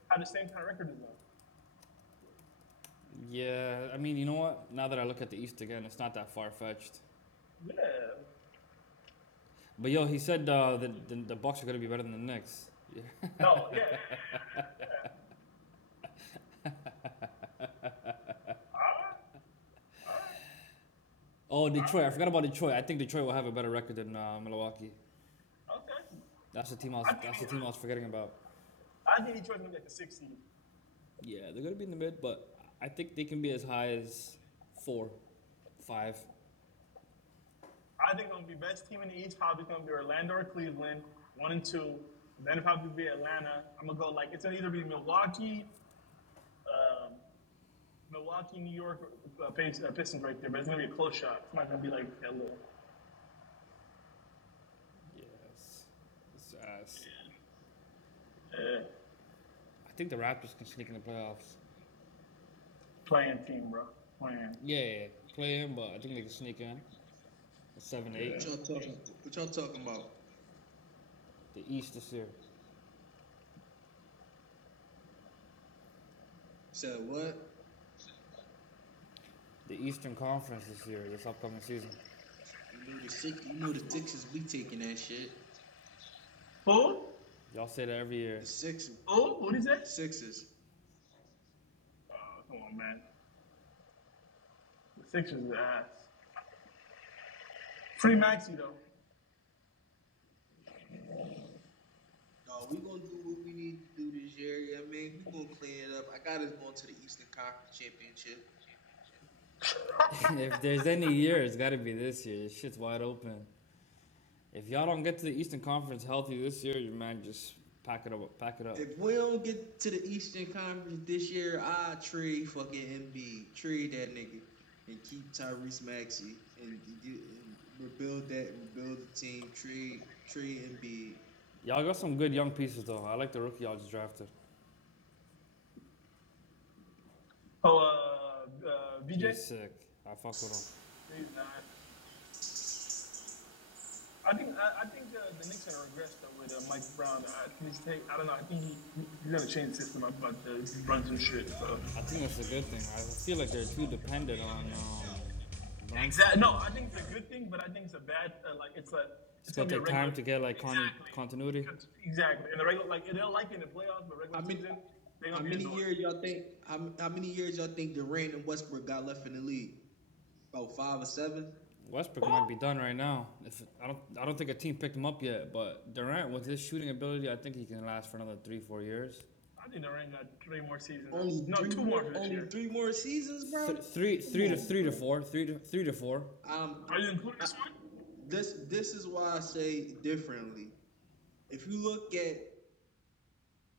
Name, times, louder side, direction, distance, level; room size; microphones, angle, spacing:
voice 1, 0.1-1.2 2.2-2.3 7.6-8.2 12.6-13.1 13.4-15.1 18.7-19.2 20.1-20.3 21.8-22.1 25.7-26.2 26.8-27.7 28.8-30.4 38.0-41.0 41.4-42.0 42.4-45.7 46.7-47.2 48.1-54.2 56.9-57.4 57.8-60.1 60.8-63.9 64.2-64.6 65.4-65.6 66.1-68.5 68.8-68.9 69.3-69.4 70.4-76.8 77.8-84.0 85.1-87.0 89.1-89.8 92.1-93.0 95.0-95.9 96.3-98.8 100.7-101.6 105.2-105.6 108.7-109.2 109.6-110.6 111.0-111.1 126.7-126.8 129.7-130.4 131.0-131.6 137.6-139.4 141.1-141.6 144.2-152.3 153.8-153.9 154.8-159.1 159.5-160.1 160.7-161.2 161.7-164.8 165.2-165.8 172.2-172.5 179.6-182.5 186.9-187.7 188.0-188.1, left 5 dB, 85° left, 0.8 m, -36 dB
voice 2, 3.1-6.9 9.8-12.7 12.9-13.3 14.5-14.7 16.6-16.7 18.0-18.6 20.1-20.6 21.5-24.9 26.5-28.3 31.2-32.4 32.8-34.4 34.9-35.1 35.9-36.2 37.6-37.8 55.1-55.8 56.5-57.1 60.0-61.5 64.6-65.1 65.4-66.8 67.8-68.3 71.6-72.3 79.7-81.9 87.5-88.5 110.3-113.5 114.5-117.5 117.8-118.8 131.6-134.3 139.2-139.7 140.1-140.6 152.0-155.2 155.8-156.1 159.6-160.9 161.2-161.7 171.9-179.2 183.9-186.3, left 4 dB, 35° left, 0.5 m, -36 dB
voice 3, 68.3-70.1 76.7-77.4 82.4-85.4 88.4-89.0 89.9-90.5 102.5-108.4 118.7-124.5 124.9-130.0 130.3-131.2 164.3-164.6 165.3-169.7 170.5-171.5 181.1-183.8 184.3-185.0 186.4-187.0 187.4-190.7 191.5-192.5, right 2 dB, 40° right, 1.1 m, -39 dB
sound 1, 140.3-153.4, right 4 dB, 80° right, 5.4 m, -49 dB
sound 2, 150.8-157.1, equal, 10° right, 1.2 m, -42 dB
18.0 x 6.7 x 8.7 m
head